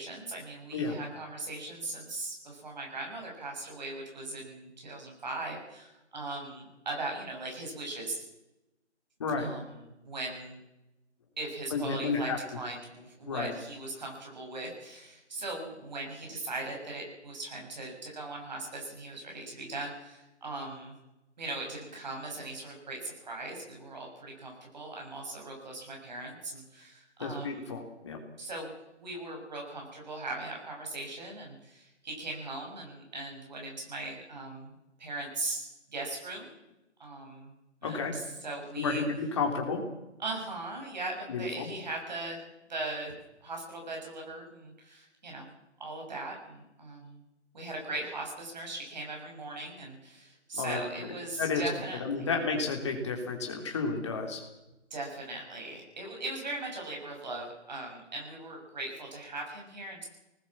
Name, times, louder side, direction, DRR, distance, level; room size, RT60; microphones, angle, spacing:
voice 1, 0.0-8.2 9.4-10.6 11.4-21.0 21.4-27.8 28.4-36.5 37.0-37.5 37.8-39.0 40.2-42.4 42.7-43.1 43.4-45.5 45.8-47.2 47.5-52.3 53.6-53.8 54.9-60.1, right 2 dB, 35° right, 0 dB, 6.7 m, -39 dB
voice 2, 9.2-9.5 11.7-12.4 13.2-13.5 27.2-28.2 37.8-38.1 38.7-39.8 41.3-41.7 50.5-51.1 51.4-51.7 52.0-54.4, left 4 dB, 25° left, 2 dB, 3.4 m, -31 dB
22.5 x 19.5 x 7.3 m, 0.97 s
figure-of-eight pair, 170°, 35 cm